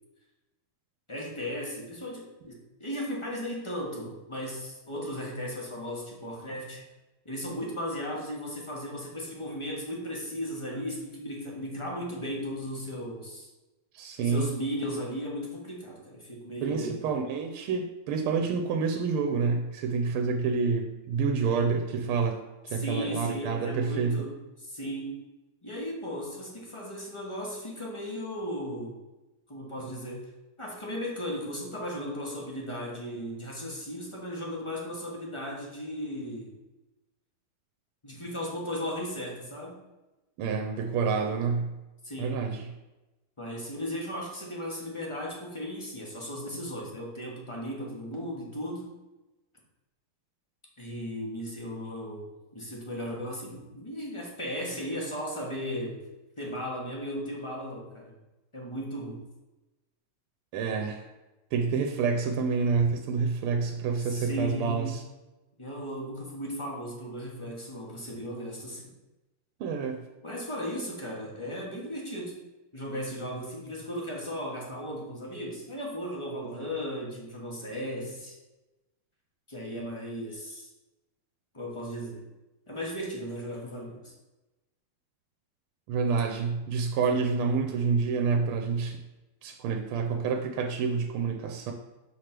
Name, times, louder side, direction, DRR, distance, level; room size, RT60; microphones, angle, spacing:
voice 1, 1.1-6.8 7.2-13.5 14.2-17.0 22.7-25.2 25.6-28.9 29.5-30.3 30.6-36.5 38.0-39.8 42.0-42.4 43.4-48.9 50.8-56.0 56.4-58.1 58.5-59.2 64.1-64.9 65.6-68.9 70.2-72.4 72.7-78.4 79.5-80.7 81.5-82.3 82.7-84.1, equal, 20° left, -2 dB, 0.8 m, -36 dB
voice 2, 13.9-14.5 16.6-24.2 40.4-41.7 42.2-42.7 60.5-61.1 61.5-65.0 69.6-70.0 85.9-89.0 89.4-91.7, right 5 dB, 90° right, 3 dB, 1.5 m, -28 dB
6.3 x 3.3 x 5.8 m, 1.1 s
omnidirectional pair, 2.3 m